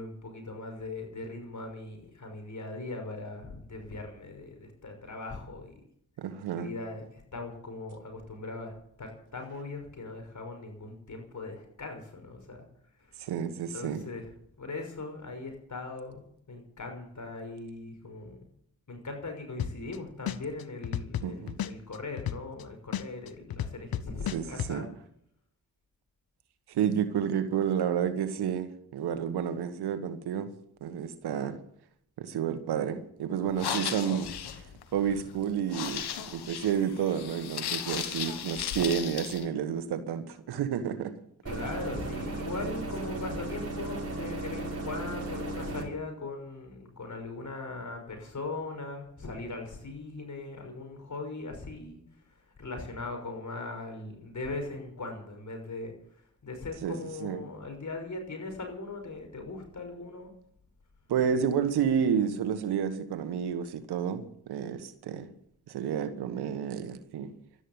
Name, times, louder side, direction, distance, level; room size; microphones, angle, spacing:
voice 1, 0.0-5.7 6.6-12.6 13.0-13.2 13.7-14.3 14.6-16.2 16.5-18.4 18.9-24.9 41.4-52.0 52.6-55.9 56.4-60.3, left 3 dB, 50° left, 6.0 m, -39 dB
voice 2, 6.2-6.7 13.2-14.1 21.2-21.6 24.3-24.9 26.7-30.5 30.8-31.6 32.2-34.3 34.9-41.1 56.8-56.9 57.2-57.4 61.1-65.3 65.7-67.3, right 8 dB, 85° right, 1.5 m, -30 dB
sound 1, 19.6-20.0 20.3-22.6 22.9-24.7, left 10 dB, 65° left, 0.9 m, -32 dB
sound 2, 33.5-39.4, left 9 dB, 85° left, 1.5 m, -36 dB
sound 3, 41.5-45.9, right 2 dB, 40° right, 6.2 m, -36 dB
13.0 x 11.0 x 9.7 m
supercardioid pair, 50°, 38 cm